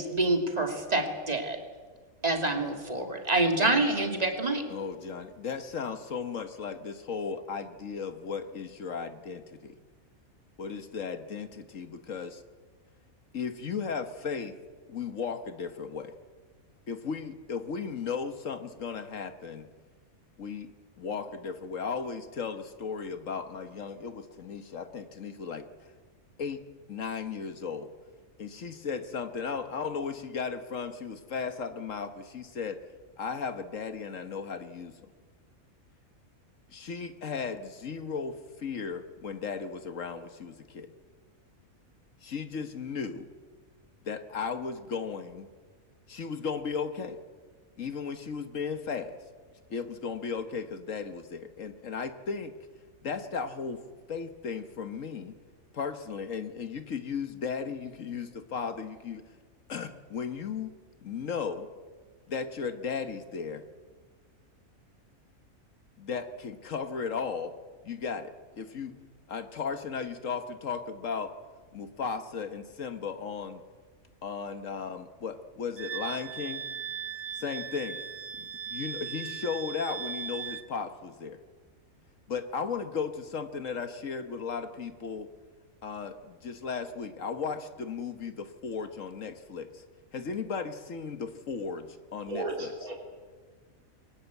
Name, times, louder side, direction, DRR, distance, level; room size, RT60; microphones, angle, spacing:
voice 1, 0.0-1.6 2.2-4.6, right 2 dB, 25° right, 4 dB, 2.6 m, -27 dB
voice 2, 4.7-9.8 10.6-12.4 13.3-14.6 14.9-16.1 16.9-19.7 20.4-20.7 21.0-25.7 26.4-26.6 26.9-27.9 28.4-32.8 33.2-34.9 36.7-40.9 42.2-43.3 44.0-45.5 46.1-47.2 47.8-49.2 49.7-52.5 53.0-53.8 54.1-55.3 55.7-59.2 59.7-60.7 61.0-61.7 62.3-63.6 66.0-67.5 67.8-68.9 69.3-71.3 71.7-73.6 74.2-76.7 77.3-78.0 78.4-81.4 82.3-85.3 85.8-89.8 90.1-92.7, left 5 dB, 60° left, 9 dB, 1.5 m, -35 dB
Wind instrument woodwind instrument, 75.8-80.7, right 7 dB, 40° right, 0.9 m, -38 dB
voice 3, 92.3-93.0, right 2 dB, 75° right, 1 dB, 3.6 m, -34 dB
22.0 x 19.5 x 8.3 m, 1.5 s
omnidirectional pair, 1.5 m